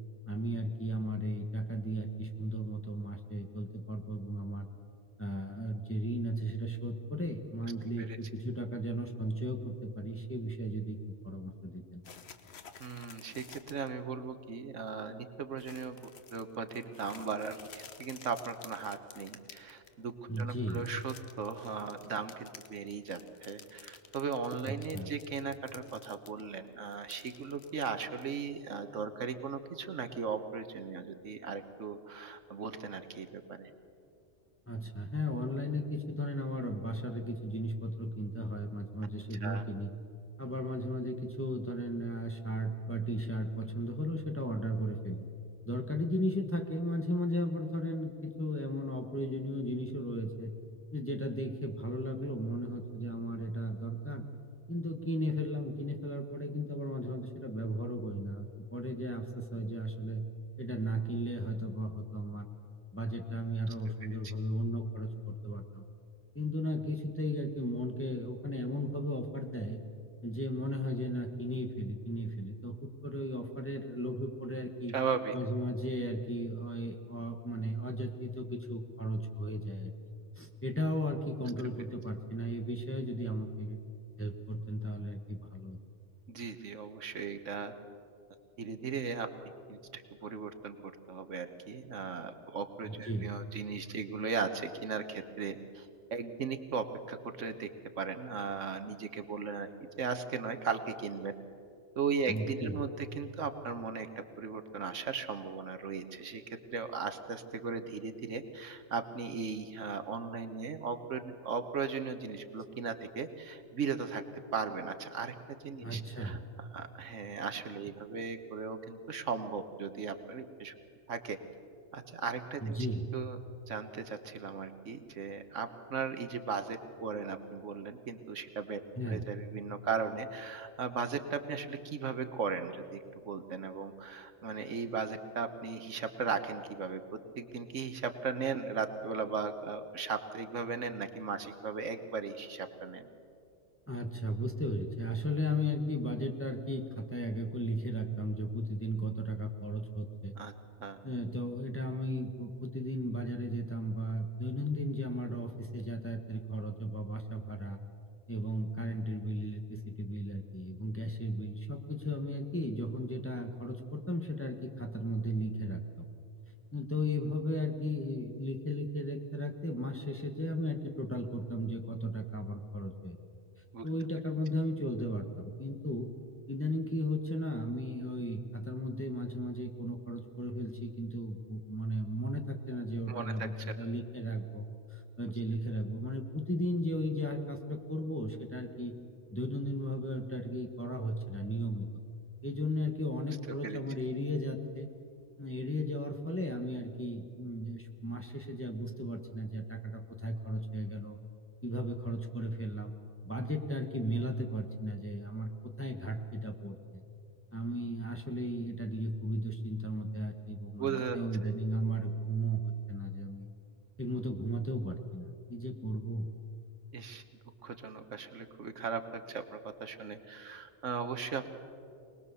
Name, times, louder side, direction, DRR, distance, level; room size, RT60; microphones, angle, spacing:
voice 1, 0.3-4.7 5.2-12.0 20.3-20.8 24.6-25.1 34.7-39.9 40.4-45.2 45.7-50.5 50.9-54.3 54.7-60.3 60.6-62.5 62.9-65.8 66.3-69.8 70.2-72.8 73.0-75.0 75.3-79.9 80.4-83.8 84.2-85.8 92.8-93.3 102.3-102.8 115.8-116.4 122.6-123.1 129.0-129.2 143.9-150.3 151.0-157.8 158.3-166.1 166.7-173.2 173.8-176.1 176.5-184.6 184.9-189.0 189.3-191.9 192.4-194.9 195.4-201.2 201.6-202.9 203.2-207.0 207.5-213.5 214.0-216.3, equal, 10° left, 4 dB, 1.3 m, -35 dB
sound 1, 12.0-13.9 14.3-14.4 14.7-15.0 15.6-20.1 20.4-26.4 26.7-28.3, left 6 dB, 60° left, 1.2 m, -52 dB
voice 2, 12.8-33.7 39.4-39.6 63.7-63.8 74.9-75.3 86.3-87.7 88.6-89.3 89.7-97.7 98.0-99.7 100.0-101.3 102.0-104.1 104.4-106.4 106.7-114.2 114.5-115.3 115.6-120.8 121.1-121.4 121.9-122.8 123.1-123.4 123.7-128.8 129.1-137.0 137.4-143.1 150.3-150.5 150.8-151.0 173.7-173.9 183.1-183.7 193.6-193.8 210.8-211.2 216.9-217.2 217.6-221.5, right 5 dB, 80° right, 9 dB, 1.5 m, -37 dB
24.0 x 20.0 x 7.0 m, 2.6 s
omnidirectional pair, 1.3 m